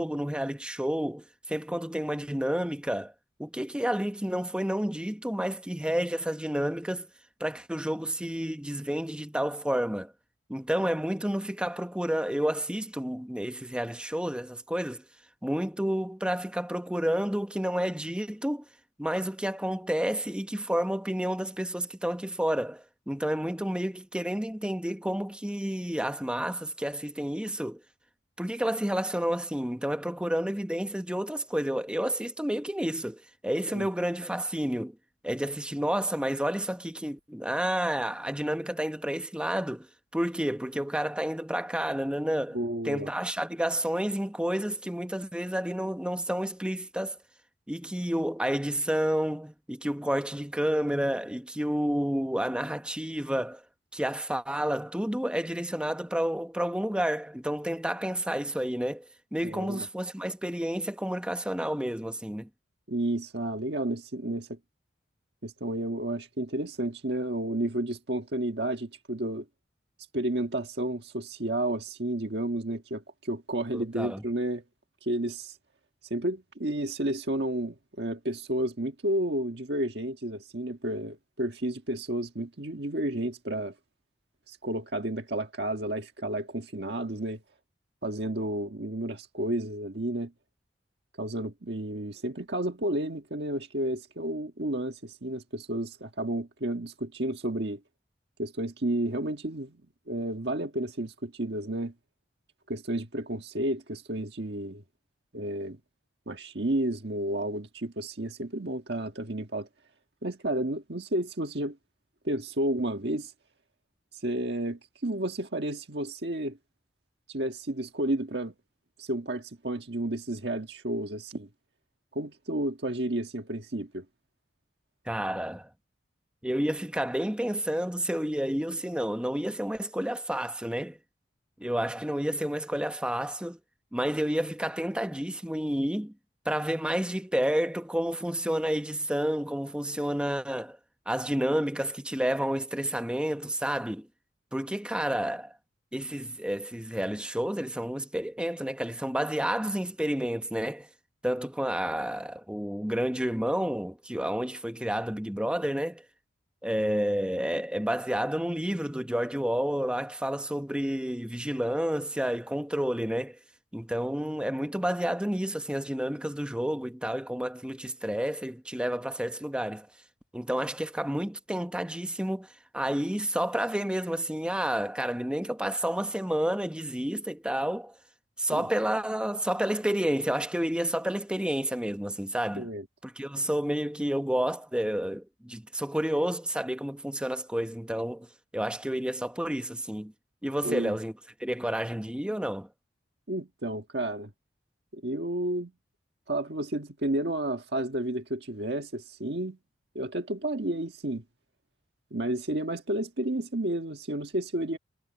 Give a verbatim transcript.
no reality show, sempre quando tem uma dinâmica, o que que é ali que não foi não dito, mas que rege essas dinâmicas para que o jogo se desvende de tal forma? Então é muito não ficar procurando. Eu assisto esses reality shows, essas coisas, muito para ficar procurando o que não é dito, mas o que acontece e que forma a opinião das pessoas que estão aqui fora. Então é muito meio que querendo entender como que as massas que assistem isso, por que que elas se relacionam assim? Então é procurando evidências de outras coisas. Eu, eu assisto meio que nisso. É esse o meu grande fascínio. É de assistir, nossa, mas olha isso aqui que. Ah, a dinâmica tá indo para esse lado. Por quê? Porque o cara tá indo para cá. Nananã. O- Tentar achar ligações em coisas que muitas vezes ali não, não são explícitas e que o, a edição, e que o corte de câmera, e que o, a narrativa que a fala, tudo é direcionado para para algum lugar. Então, tentar pensar isso aí, né? Meio como se fosse uma experiência comunicacional mesmo, assim, né? Isso, ah, legal, nesse, nessa questão aí, eu, eu acho que é interessante, né? O nível de espontaneidade, tipo, do experimentação social, assim, digamos, né? Que, que ocorre ali Total. dentro, né? Que eles sempre e selecionam é, pessoas muito divergentes, assim, né? per- Perfis de pessoas muito di- divergentes para se colocar dentro daquela casa lá e ficar lá confinados, né? Fazendo inúmeras coisas ali, né? Causando e sempre causa polêmica, né? Eu acho que é esse que é o, o lance, assim, né? As pessoas acabam criando, discutindo sobre questões que realmente é, valem a pena ser discutidas, né? Tipo, questões de preconceito, questões de é, machismo, ou algo do tipo assim, é sempre bom tá, tá vindo em pauta. Mas, cara, não, não sei se você já pensou alguma vez, se, o que que você faria se você tivesse sido escolhido para ser um participante de um desses reality shows, assim? Como que tu, tu agiria, assim, a princípio? Cara, eu ia ficar bem pensando se eu ia ir ou se não. Não ia ser uma escolha fácil, né? Eu acho que não ia ser uma escolha fácil, mas eu ia ficar tentadíssimo em ir para ver mais de perto como funciona a edição, como funciona as dinâmicas que te levam ao estressamento, sabe? Porque, cara, esses, esses reality shows, eles são um experimento, né, cara? Eles são baseados em experimentos, né? Tanto com a, o Grande Irmão, que, onde foi criado o Big Brother, né? É, é baseado num livro do George Orwell lá que fala sobre vigilância e controle, né? Então é muito baseado nisso, assim, as dinâmicas do jogo e tal, e como aquilo te estressa e te leva para certos lugares. Então acho que ia ficar muito tentadíssimo aí só pra ver mesmo, assim, ah, cara, nem que eu passe só uma semana, desista e tal, só Sim, pela, só pela experiência. Eu acho que eu iria só pela experiência mesmo, assim, sabe? certo. Porque eu sou meio que eu gosto, de, de- sou curioso de saber como que funcionam as coisas, então eu acho que eu iria só por isso, assim. E você, Sim. Leozinho, você teria coragem de ir ou não? Então, cara, eu falar pra você, dependendo a fase da vida que eu tivesse, assim, eu até toparia aí, sim. Mas seria mais pela experiência mesmo, assim. Eu não sei se eu iria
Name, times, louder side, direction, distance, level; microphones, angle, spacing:
voice 1, 0.0-3.1 3.4-7.1 7.4-10.1 10.5-15.1 15.4-18.6 19.0-27.8 28.4-35.0 35.2-39.9 40.1-42.6 42.8-47.2 47.7-53.6 53.9-62.5 73.7-74.2 125.1-125.7 126.4-131.0 131.6-133.6 133.9-136.1 136.4-140.8 141.1-144.1 144.5-145.5 145.9-150.9 151.2-156.0 156.6-163.4 163.7-169.9 170.3-178.0 178.4-182.7 183.0-190.1 190.4-191.1 191.4-192.7, equal, 5° right, 0.9 m, -30 dB
voice 2, 42.5-43.1 59.4-59.8 62.9-64.6 65.4-69.4 70.1-74.6 75.0-75.6 76.1-83.7 84.5-87.4 88.0-90.3 91.2-97.8 98.4-99.8 100.1-101.9 102.7-104.8 105.3-105.8 106.3-109.7 110.2-111.8 112.2-113.3 114.1-116.6 117.3-118.5 119.0-121.5 122.1-124.0 178.5-178.6 182.5-182.8 190.6-190.9 193.3-194.3 194.9-195.7 196.3-199.6 199.9-201.2 202.1-204.8, right 1 dB, 60° right, 1.7 m, -31 dB
head